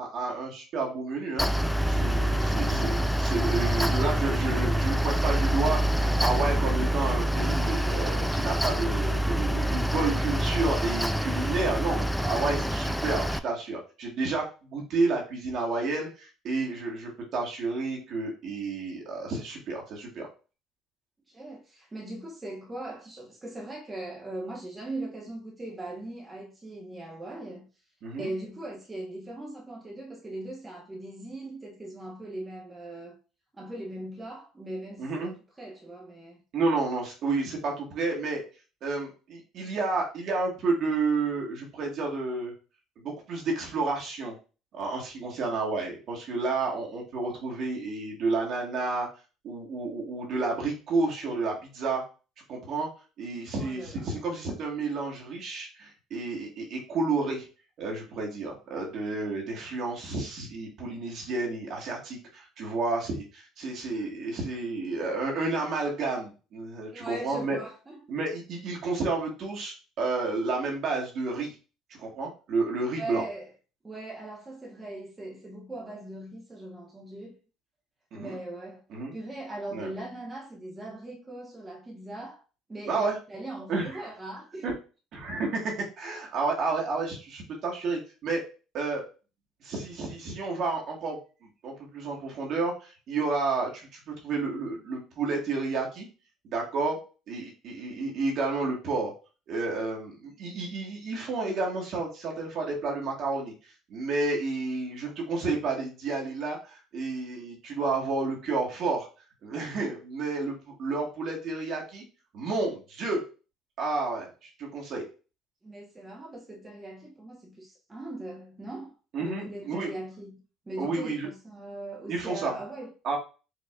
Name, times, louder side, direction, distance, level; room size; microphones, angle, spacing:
voice 1, 0.0-1.5 1.8-20.3 28.0-28.3 35.0-35.3 36.5-38.4 38.8-42.5 43.0-44.3 44.7-49.1 49.4-52.0 52.5-52.9 53.2-57.5 57.8-67.6 68.1-71.5 72.0-73.2 78.1-78.4 78.9-79.1 79.7-79.9 82.9-83.2 83.7-84.1 84.6-84.7 85.1-88.4 88.7-89.0 89.6-91.2 91.6-96.1 96.4-97.0 97.3-99.1 99.5-103.5 103.9-109.1 109.4-112.0 112.3-113.2 113.8-115.0 119.1-119.9 120.8-121.3 122.1-122.5 123.0-123.2, right 3 dB, 60° right, 1.6 m, -31 dB
Mechanical fan, 1.4-13.4, right 1 dB, ahead, 0.3 m, -26 dB
voice 2, 2.3-2.7 21.3-27.7 28.1-33.2 33.5-36.4 53.5-54.0 66.9-68.0 73.0-73.5 73.8-77.4 78.1-78.8 79.1-82.4 82.7-84.7 115.6-118.9 119.2-120.4 120.7-122.9, right 2 dB, 20° right, 1.2 m, -40 dB
4.9 x 3.0 x 2.5 m
supercardioid pair, 85°, 0 cm